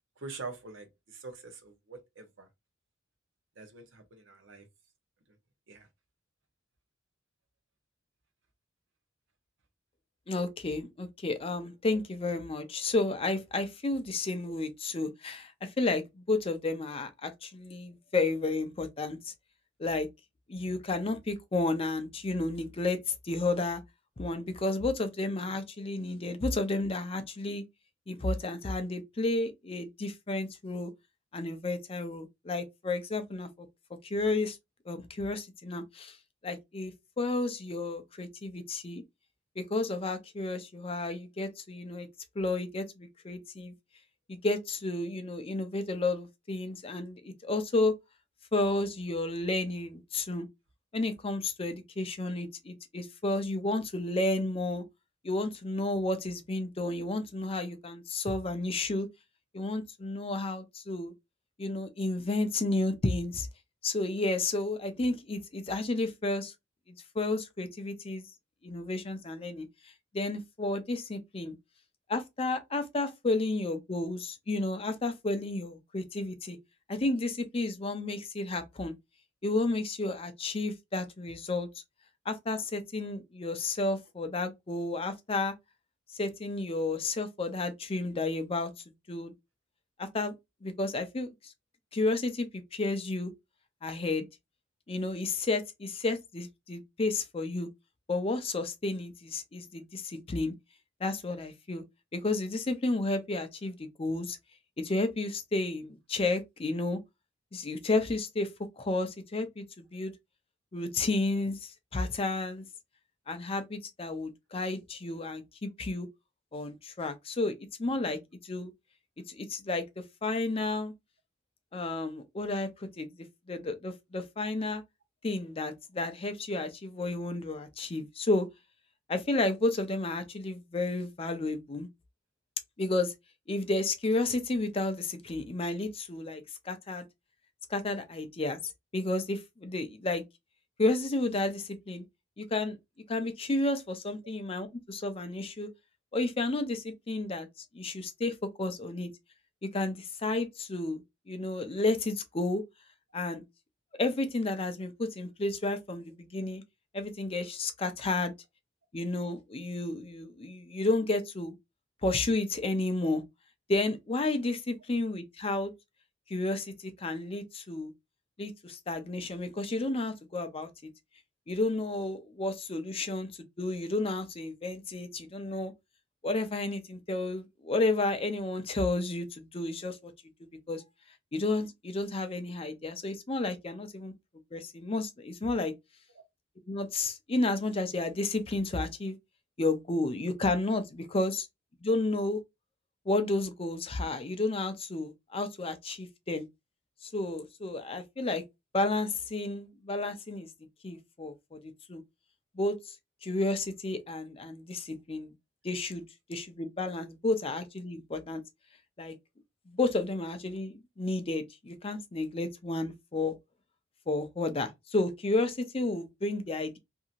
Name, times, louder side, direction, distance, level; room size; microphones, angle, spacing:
voice 1, 0.2-0.9 1.1-2.5 3.6-4.6 5.7-5.9 73.0-73.1, right 3 dB, 75° right, 0.9 m, -44 dB
voice 2, 10.3-19.3 19.8-20.1 20.5-23.8 24.2-27.6 28.1-30.9 31.3-33.7 34.0-34.6 34.9-36.2 36.4-39.0 39.6-42.1 42.4-43.7 44.3-48.0 48.5-50.5 50.9-54.8 55.2-59.1 59.5-61.1 61.6-63.5 63.8-66.5 67.2-68.3 68.6-69.7 70.1-71.5 72.1-76.6 76.9-79.0 79.4-81.7 82.3-85.5 86.2-88.7 89.1-89.3 90.0-90.3 90.6-91.5 91.9-93.3 93.8-94.2 94.9-97.7 98.1-100.5 101.0-101.8 102.1-104.4 104.8-107.0 107.5-108.5 108.8-110.1 110.7-112.6 113.3-116.1 116.5-117.5 117.8-118.7 119.3-120.9 121.7-123.1 123.5-124.8 125.2-128.5 129.1-131.9 132.8-133.1 133.5-137.0 137.7-140.2 140.8-142.0 142.4-142.8 143.1-145.7 146.1-147.5 147.7-149.1 149.6-152.6 153.1-153.4 154.0-156.6 156.9-158.3 158.9-161.6 162.0-163.2 163.7-165.7 166.3-167.9 168.4-170.9 171.5-173.3 173.6-175.7 176.2-180.1 180.7-180.8 181.3-184.1 184.5-185.7 186.7-189.2 189.6-191.5 191.8-192.4 193.1-196.5 197.0-198.4 198.7-200.5 200.8-202.0 202.6-202.9 203.2-205.3 205.6-206.0 206.3-208.4 209.0-209.1 209.7-213.3 214.1-216.8, left 2 dB, 30° left, 0.5 m, -32 dB
2.8 x 2.6 x 2.4 m
head